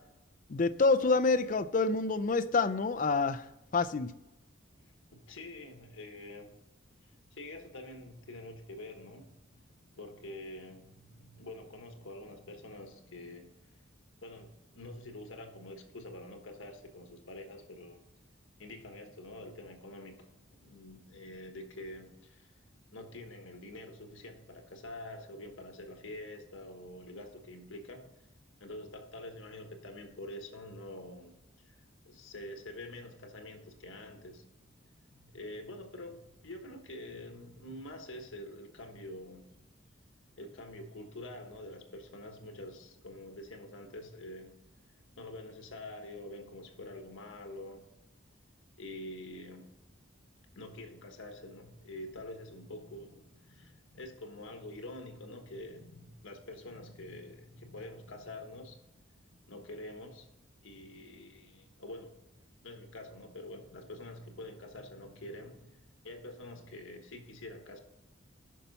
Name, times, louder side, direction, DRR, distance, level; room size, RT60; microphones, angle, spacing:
voice 1, 0.5-3.4 3.7-4.1, left 3 dB, 40° left, 10 dB, 0.4 m, -27 dB
voice 2, 4.8-6.6 7.0-13.5 14.2-18.0 18.6-20.3 20.6-22.5 22.9-28.1 28.6-31.7 32.0-34.5 35.2-39.5 40.4-44.5 45.2-47.9 48.8-49.7 50.5-58.8 59.5-60.3 60.6-62.2 62.6-65.8 66.0-67.8, left 1 dB, 80° left, 5 dB, 1.4 m, -46 dB
10.0 x 5.6 x 4.1 m, 0.94 s
head